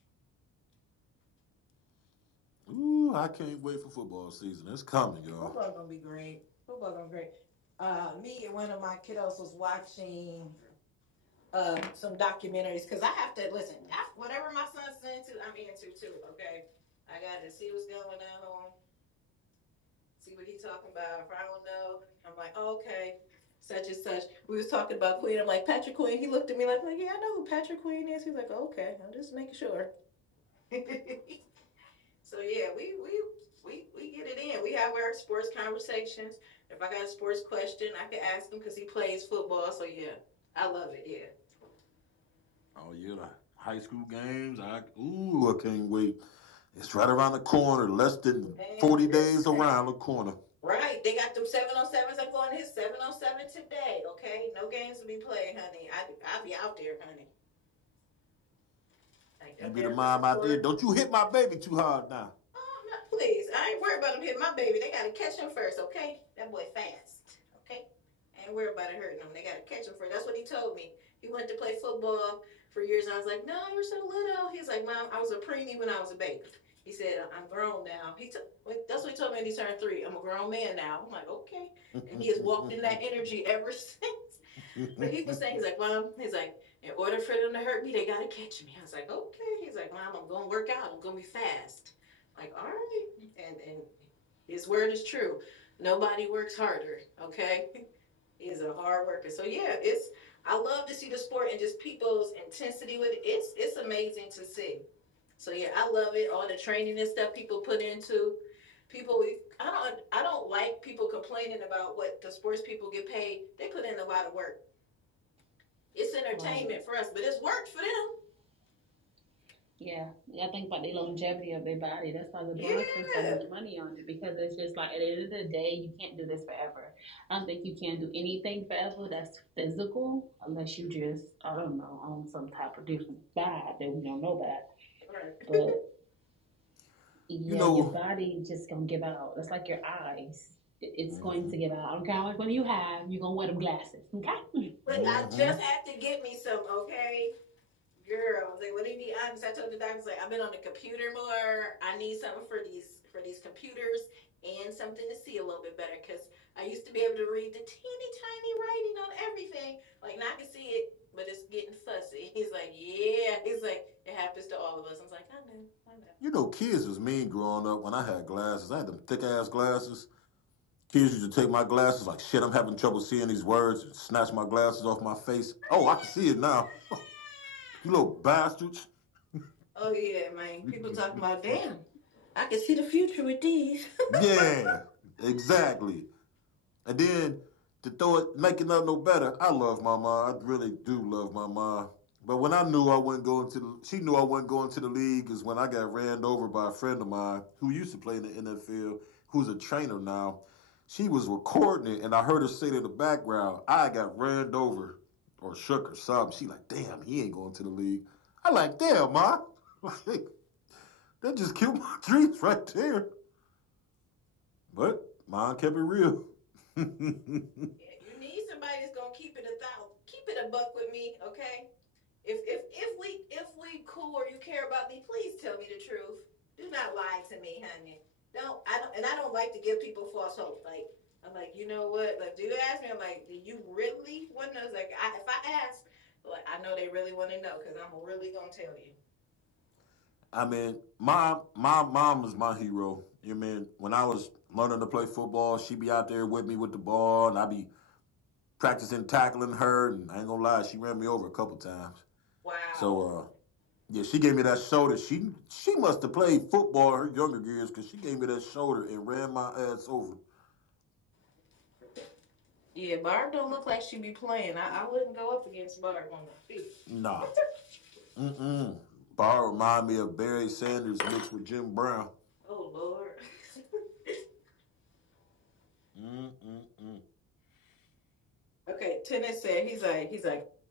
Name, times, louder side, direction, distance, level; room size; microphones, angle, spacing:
voice 1, 2.7-5.5 42.8-46.1 46.4-50.3 59.6-62.3 81.9-82.7 84.8-85.4 137.5-137.9 141.1-141.5 144.9-145.6 166.2-170.0 170.9-176.6 176.9-177.0 177.8-178.9 180.6-181.2 184.1-184.8 185.2-186.0 186.9-187.4 187.8-191.9 192.2-198.9 199.3-200.3 200.9-204.9 205.4-208.0 208.4-209.4 209.8-210.2 210.7-210.9 211.2-213.0 214.7-215.0 215.3-216.1 216.8-217.7 240.3-247.6 248.6-251.9 252.7-253.3 253.9-260.1 266.9-267.3 268.2-268.8 269.2-271.2 271.5-272.1 276.0-277.0, left 8 dB, 85° left, 0.5 m, -29 dB
voice 2, 5.4-6.4 6.7-7.3 7.8-10.5 11.5-16.6 17.1-18.7 20.3-22.0 22.2-23.2 23.7-29.9 30.7-31.4 31.8-31.9 32.3-33.3 33.6-40.2 40.5-41.3 48.6-49.2 49.5-49.7 50.6-57.2 59.4-60.6 62.5-67.0 67.3-67.4 67.7-67.8 68.4-70.9 71.2-72.4 72.8-76.4 76.9-81.7 82.1-84.1 84.4-86.5 86.8-91.7 92.4-93.8 94.5-97.9 98.4-104.8 105.4-108.3 108.6-114.5 115.9-118.1 122.6-123.4 135.1-135.8 144.9-147.3 148.1-152.9 153.1-156.2 156.6-159.8 160.0-160.8 161.1-163.8 164.1-166.1 175.6-176.1 177.1-177.9 179.8-181.8 182.2-184.8 185.2-185.3 185.6-185.7 217.8-221.6 222.2-226.1 226.6-228.0 228.3-230.8 231.2-235.8 236.2-238.9 252.4-253.0 261.8-262.1 262.7-266.8 267.2-268.0 270.7-270.8 271.0-271.3 272.5-274.2 278.7-280.4, left 4 dB, 40° left, 0.7 m, -34 dB
voice 3, 116.3-116.8 119.8-129.3 129.6-135.0 135.5-135.7 137.3-140.5 140.8-144.7 145.0-145.1, right 2 dB, 20° right, 0.7 m, -35 dB
2.5 x 2.2 x 3.3 m
cardioid pair, 100°, 31 cm